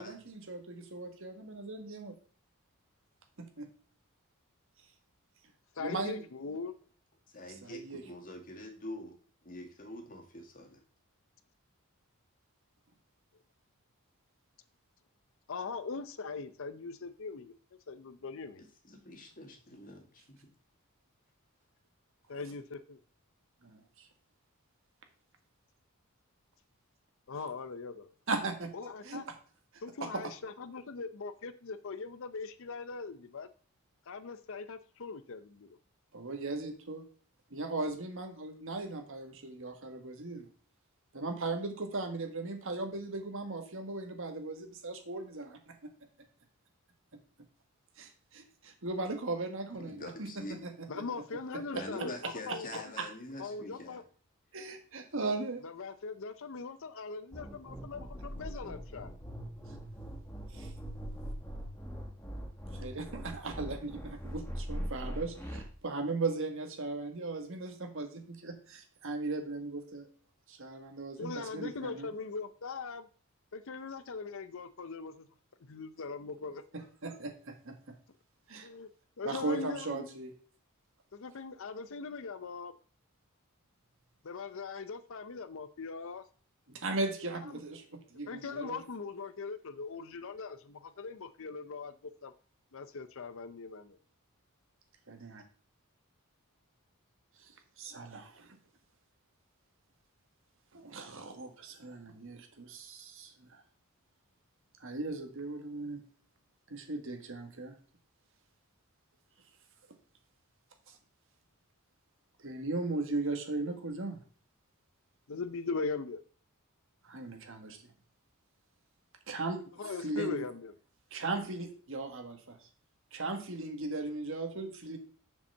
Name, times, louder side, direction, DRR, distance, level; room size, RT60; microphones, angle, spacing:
voice 1, 0.0-2.1 3.4-3.7 5.8-6.2 7.6-8.0 23.6-24.1 28.3-29.3 30.0-30.3 36.1-37.0 37.5-40.5 41.1-45.9 48.0-50.3 50.6-50.7 51.5-52.6 53.0-53.1 54.5-55.6 59.7-59.8 60.5-60.7 62.7-70.1 70.5-72.1 76.7-78.0 78.5-78.7 79.2-80.3 86.7-87.8 88.1-88.8 95.1-95.4 97.4-97.5 97.8-98.5 100.7-103.6 104.8-106.0 106.7-107.7 110.9-111.0 112.4-114.2 117.0-117.8 119.3-119.6 120.0-120.4 121.1-122.6 123.1-125.0, right 3 dB, 60° right, 5 dB, 1.6 m, -38 dB
voice 2, 5.8-6.7 15.5-17.5 17.9-18.6 22.3-23.0 27.3-28.1 28.7-29.2 29.8-33.5 34.1-35.8 50.9-52.8 53.4-54.0 55.2-55.3 55.6-59.1 71.2-73.1 73.5-75.3 75.7-76.6 78.6-78.9 79.2-80.1 81.1-82.7 84.2-86.2 87.5-87.6 88.3-92.3 92.7-94.0 115.3-116.2 119.8-120.7, left 4 dB, 60° left, 12 dB, 0.6 m, -40 dB
voice 3, 7.3-9.2 9.4-10.8 18.6-20.5 49.8-50.6 51.7-54.0, left 1 dB, 40° left, 3 dB, 2.0 m, -45 dB
sound 1, 57.3-65.6, equal, 10° left, 1.5 m, -41 dB
7.1 x 5.6 x 6.7 m, 0.41 s
head